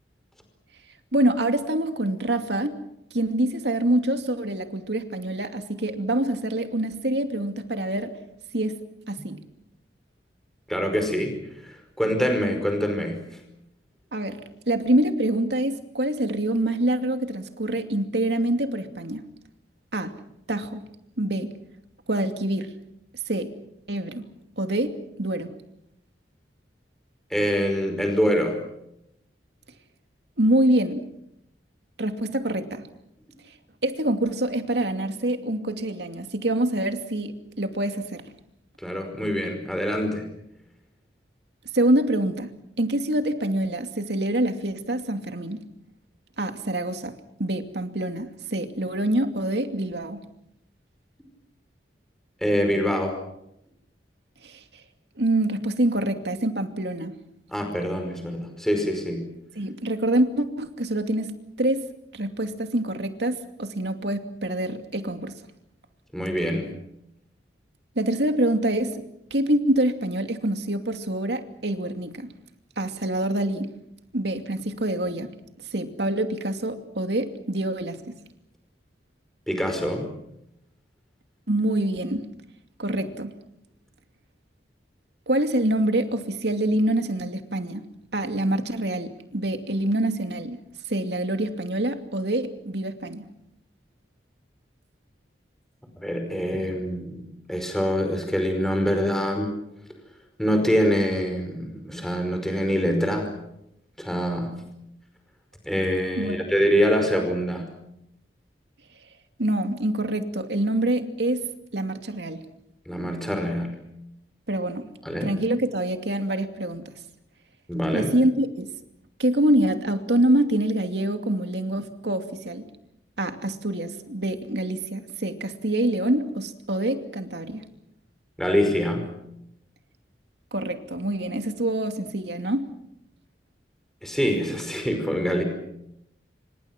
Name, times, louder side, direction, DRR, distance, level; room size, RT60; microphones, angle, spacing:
voice 1, 1.1-2.8 3.1-8.1 8.5-8.8 9.1-9.4 14.1-19.2 19.9-20.1 20.5-20.8 21.2-21.5 22.1-22.7 23.3-23.5 23.9-24.3 24.6-25.5 30.4-31.1 32.0-32.8 33.8-38.2 41.7-42.5 42.8-45.6 46.4-47.1 47.4-50.2 54.4-54.6 55.2-57.1 59.6-61.9 62.1-65.4 68.0-69.0 69.3-72.3 72.8-73.7 74.1-75.3 75.7-78.0 81.5-82.3 82.8-83.3 85.3-87.9 88.1-90.6 90.9-93.3 106.1-106.4 109.4-112.4 114.5-114.9 115.2-116.8 117.9-118.7 119.2-122.7 123.2-127.7 130.5-132.7, right 1 dB, 70° right, 6 dB, 2.6 m, -25 dB
voice 2, 10.7-11.3 11.6-13.2 27.3-28.6 38.8-40.3 52.4-53.2 57.5-59.3 66.1-66.7 79.5-80.1 96.0-99.6 100.4-103.3 104.0-104.5 105.6-107.7 112.9-113.7 115.1-115.3 117.7-118.1 128.4-129.1 134.0-135.4, equal, ahead, 4 dB, 5.2 m, -25 dB
27.0 x 25.5 x 6.1 m, 0.79 s
head